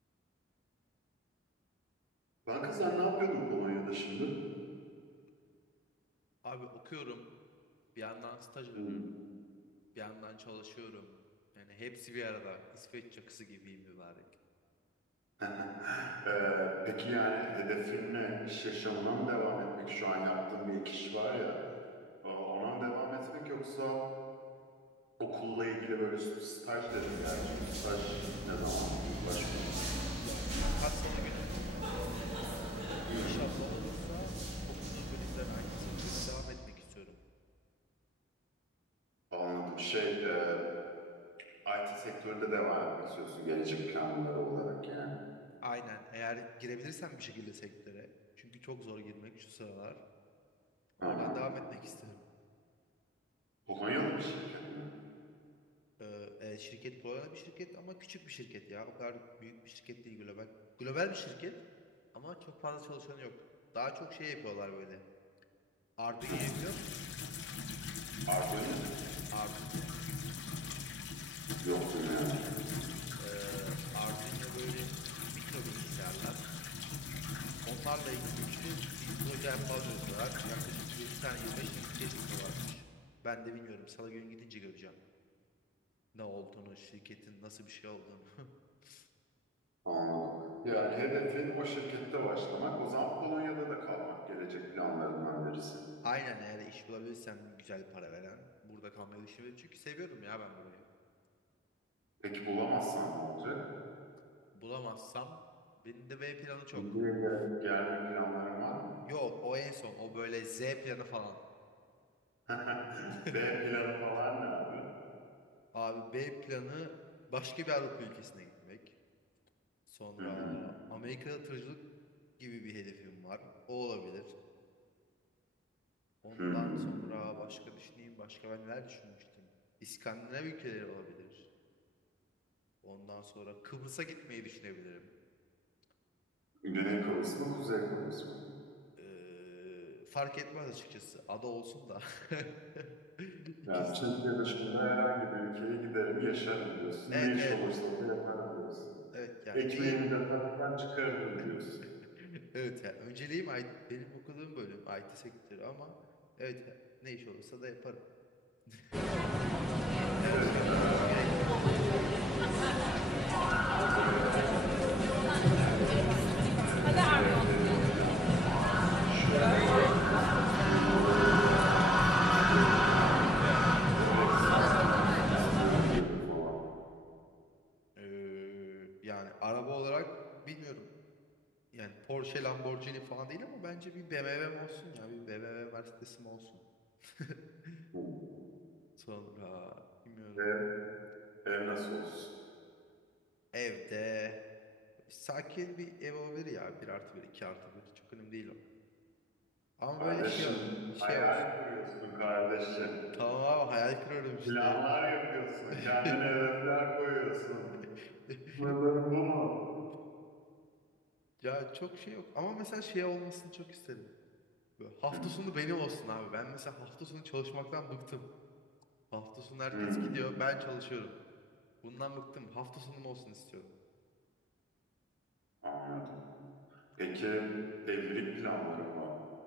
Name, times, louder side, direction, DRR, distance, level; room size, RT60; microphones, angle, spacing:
voice 1, 2.5-4.3 8.7-9.0 15.4-21.5 22.2-24.0 25.2-28.9 29.2-29.7 33.1-33.5 39.3-40.6 41.6-45.2 51.0-51.3 53.7-54.9 66.3-66.4 68.2-68.8 71.6-72.3 89.8-90.3 90.6-95.8 102.2-103.7 106.7-108.9 112.5-114.8 120.2-120.6 126.3-126.9 136.6-138.4 143.6-149.2 149.5-151.8 160.0-161.1 163.9-164.5 165.3-176.6 187.9-188.1 190.3-190.6 191.4-192.3 200.0-200.6 201.0-202.9 204.4-207.7 208.5-209.5 215.1-215.2 219.7-220.2 225.6-226.2 227.0-227.5 227.8-229.1, right 1 dB, 90° right, -2 dB, 4.5 m, -35 dB
voice 2, 6.4-7.3 8.0-9.0 10.0-11.1 11.6-14.2 30.2-31.5 32.7-34.4 34.8-36.6 37.0-37.2 45.6-48.1 48.4-50.0 51.0-52.2 56.0-60.5 60.8-61.5 62.1-62.4 62.6-63.3 63.7-65.0 66.0-67.0 69.3-69.9 73.2-74.9 75.3-76.4 77.7-82.8 83.2-84.9 86.1-88.5 88.8-89.0 96.0-100.8 104.5-105.4 105.8-106.8 109.1-111.4 113.2-113.4 115.7-116.9 117.3-118.8 120.0-121.8 122.4-124.2 126.2-129.5 129.8-131.4 132.8-135.1 139.0-142.5 142.7-142.9 143.2-144.2 147.1-147.6 149.1-150.0 152.2-155.9 156.4-156.7 157.0-158.0 158.7-159.5 160.2-163.0 178.0-180.1 180.4-180.9 181.7-186.5 187.0-187.3 187.6-187.9 189.1-189.7 190.1-190.5 193.5-194.4 195.1-197.8 198.1-198.5 199.8-200.6 200.9-201.3 203.2-204.8 205.7-206.1 208.0-208.7 211.4-214.1 214.8-218.2 219.1-219.7 220.1-221.2 221.8-223.7, left 2 dB, 50° left, 8 dB, 1.1 m, -42 dB
sound 1, 26.9-36.3, equal, 40° right, 3.4 m, -39 dB
sound 2, 66.2-82.7, left 4 dB, 80° left, 0.8 m, -41 dB
sound 3, 158.9-176.0, equal, ahead, 1.0 m, -29 dB
26.0 x 15.0 x 6.8 m, 2.2 s
head